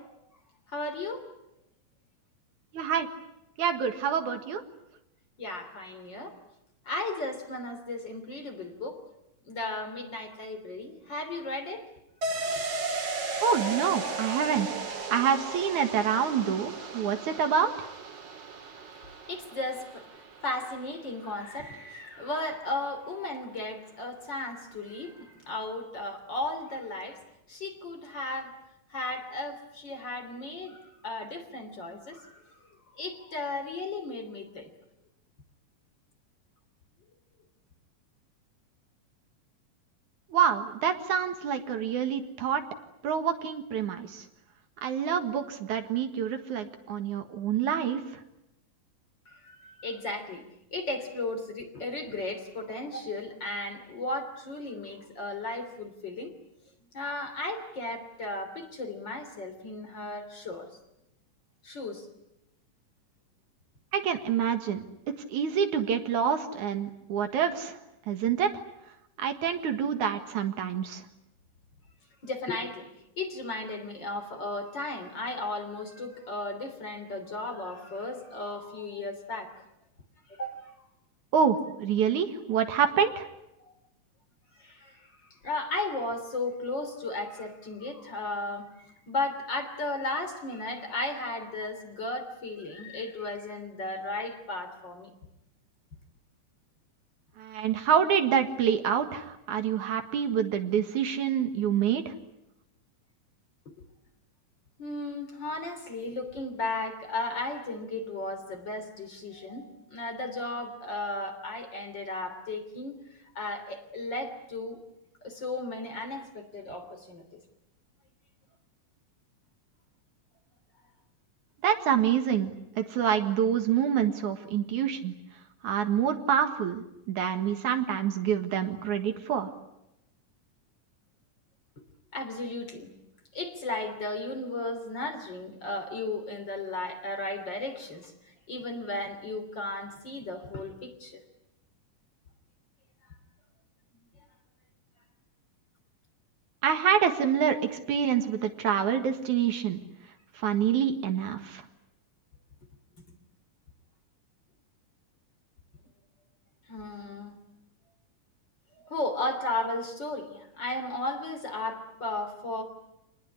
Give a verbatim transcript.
How are you? Yeah, hi. Yeah, good. How about you? Yeah, fine here. I just finished this incredible book, The Midnight Library. Have you read it? Oh, no, I haven't. I have seen it around though. What's it about? It's just fascinating concept where a woman gets a chance to live out uh, all the lives she could have had if she had made uh, different choices. It uh, really made me think. Wow, that sounds like a really thought provoking premise. I love books that make you reflect on your own life. Exactly. It explores re- regrets, potential, and what truly makes a life fulfilling. Uh, I kept uh, picturing myself in her shoes. Shoes. I can imagine. It's easy to get lost in what ifs, isn't it? I tend to do that sometimes. Definitely. It reminded me of a time I almost took a different uh, job offers a few years back. Oh, really? What happened? Uh, I was so close to accepting it, uh, but at the last minute, I had this gut feeling it wasn't the right path for me. And how did that play out? Are you happy with the decision you made? Hmm, honestly, looking back, uh, I think it was the best decision. Uh, the job uh, I ended up taking uh, it led to so many unexpected opportunities. That's amazing. It's like those moments of intuition are more powerful than we sometimes give them credit for. Absolutely. It's like the universe nudging uh, you in the li- uh, right directions, even when you can't see the whole picture. I had a similar experience with a travel destination, funnily enough. Hmm. Oh, a travel story. I am always up uh, for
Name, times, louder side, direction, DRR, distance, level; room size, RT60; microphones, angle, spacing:
voice 1, 0.7-1.3 5.4-6.4 6.8-9.0 9.4-11.8 12.4-12.6 18.8-20.1 20.4-27.2 27.5-28.5 28.9-32.7 32.9-34.7 49.3-50.4 50.7-56.3 56.9-60.7 61.6-62.1 72.2-72.9 73.2-79.5 80.3-80.7 84.6-88.7 89.1-95.1 104.8-113.0 113.4-114.8 115.2-117.3 132.1-132.9 133.3-138.1 138.5-141.2 156.7-157.4 158.8-162.6, left 2 dB, 35° left, 6 dB, 3.7 m, -35 dB
voice 2, 2.7-3.1 3.6-4.6 13.4-14.8 15.1-17.9 40.3-42.6 43.0-44.2 44.8-48.0 63.9-67.8 68.1-68.5 69.2-71.0 81.3-83.3 97.4-102.1 121.6-125.1 125.6-129.5 146.6-149.8 150.3-151.6, right 8 dB, 75° right, 7 dB, 3.1 m, -27 dB
sound 1, 12.2-21.6 21.9-22.0, right 3 dB, 50° right, 3.6 m, -36 dB
27.5 x 20.0 x 9.8 m, 0.88 s
omnidirectional pair, 3.6 m